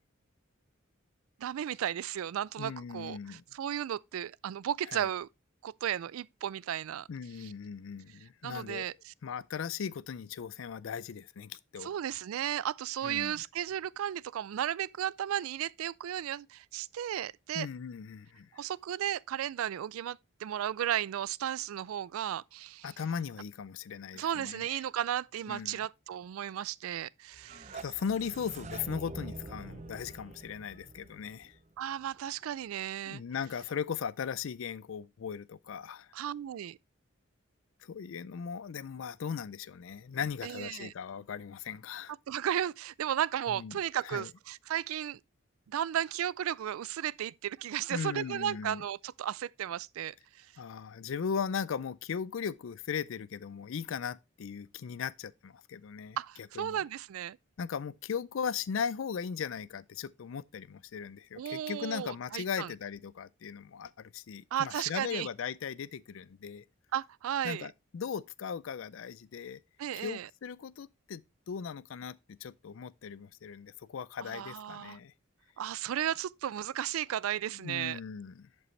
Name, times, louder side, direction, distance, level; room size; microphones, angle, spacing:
voice 1, 1.4-5.3 5.6-7.1 7.4-7.5 8.4-8.9 11.8-17.7 18.5-22.9 24.1-27.8 31.8-33.2 36.1-36.8 40.4-40.9 42.3-45.2 45.7-50.5 56.2-57.4 61.4-62.7 64.5-65.3 66.9-67.7 69.8-70.3 74.2-75.0 75.6-78.0, right 10 dB, 85° right, 0.3 m, -34 dB
voice 2, 2.6-3.4 4.9-5.1 7.1-8.9 9.2-11.9 13.0-13.4 17.5-18.5 22.8-24.8 25.5-25.9 27.7-31.6 33.1-36.1 37.8-42.1 43.5-43.8 44.0-44.3 47.9-48.8 50.6-56.2 56.6-56.8 57.6-66.6 67.4-69.6 70.0-71.2 71.5-75.1 77.5-78.5, left 7 dB, 75° left, 0.4 m, -38 dB
sound 1, 27.3-32.2, right 3 dB, 35° right, 0.6 m, -46 dB
11.0 x 5.4 x 3.2 m
head